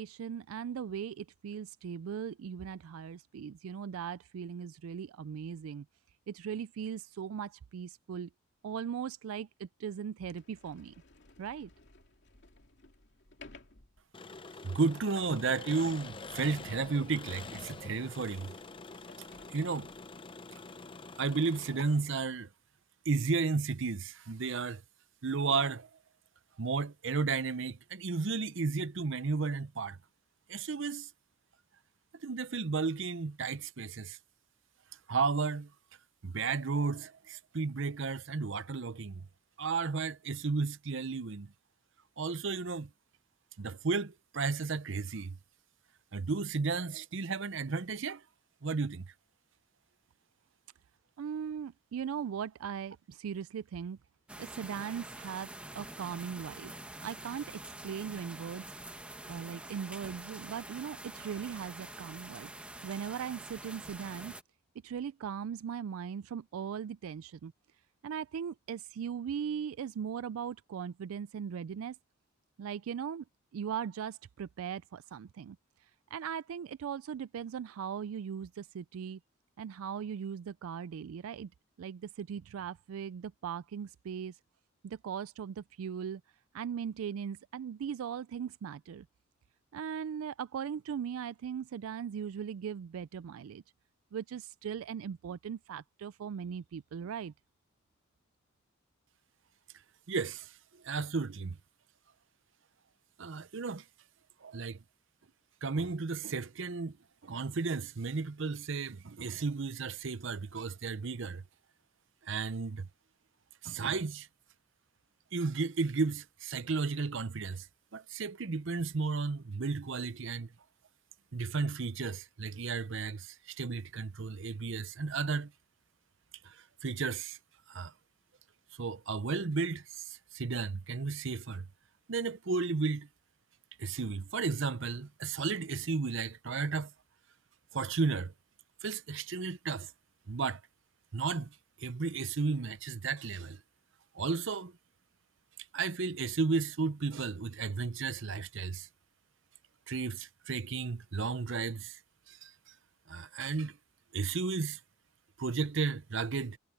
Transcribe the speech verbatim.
and the way it feels stable even at higher speeds. You know, that feeling is really amazing. It really feels so much peaceful, almost like it is in therapy for me, right? Good to know that you felt therapeutic, like it's a therapy for you. You know, I believe sedans are easier in cities. They are lower, more aerodynamic, and usually easier to maneuver and park. S U Vs, I think they feel bulky in tight spaces. However, bad roads, speed breakers, and water logging are where S U Vs clearly win. Also, you know, the fuel prices are crazy. Uh, do sedans still have an advantage here? What do you think? Um, you know what I seriously think? Sedans have a calming vibe. I can't explain you in words, uh, like in words, but you know, it really has that calming vibe. Whenever I sit in sedan, it really calms my mind from all the tension. And I think S U V is more about confidence and readiness. Like, you know, you are just prepared for something. And I think it also depends on how you use the city and how you use the car daily, right? Like the city traffic, the parking space, the cost of the fuel and maintenance, and these all things matter. And uh, according to me, I think sedans usually give better mileage, which is still an important factor for many people, right? Yes, absolutely. Uh, you know, like coming to the safety and confidence, many people say S U Vs are safer because they are bigger and size. You give, it gives psychological confidence, but safety depends more on build quality and different features like airbags, stability control, A B S, and other features. So a well-built sedan can be safer than a poorly built S U V. For example, a solid S U V like Toyota Fortuner feels extremely tough, but not every S U V matches that level. Also, I feel S U Vs suit people with adventurous lifestyles, trips, trekking, long drives, and S U Vs project a rugged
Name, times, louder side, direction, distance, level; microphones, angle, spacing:
voice 1, 0.0-5.9 6.3-8.3 8.6-10.9 11.4-11.7 51.2-54.0 54.4-56.7 57.0-58.7 59.3-62.5 62.8-64.4 64.8-67.5 68.0-72.0 72.6-73.2 73.5-79.2 79.6-81.5 81.8-84.4 84.8-86.2 86.5-89.1 89.7-93.6 94.1-97.3, right 7 dB, 85° right, 0.3 m, -39 dB
Sliding door, 8.9-9.0 9.7-9.8 10.3-20.2, left 3 dB, 55° left, 2.7 m, -60 dB
Engine, 14.1-22.3, left 3 dB, 25° left, 0.6 m, -47 dB
voice 2, 14.6-18.5 19.4-19.9 21.2-22.5 23.1-24.8 25.2-25.9 26.6-30.0 30.5-31.1 32.2-34.2 35.1-35.7 36.2-39.2 39.6-41.5 42.2-42.9 43.6-45.4 46.1-48.2 48.6-49.1 100.1-101.6 103.2-103.8 104.4-104.8 105.6-107.0 107.2-111.4 112.2-112.9 113.6-114.3 115.3-117.7 117.9-120.5 121.3-125.5 126.4-127.4 127.7-127.9 128.8-131.7 132.1-133.1 133.8-136.9 137.7-138.3 138.8-139.9 140.3-140.6 141.1-143.6 144.1-144.7 145.7-148.9 149.9-152.0 152.3-152.5 153.1-153.8 154.1-154.8 155.4-156.6, right 4 dB, 60° right, 0.7 m, -33 dB
sound 1, 54.3-64.4, right 1 dB, 5° right, 1.2 m, -46 dB
head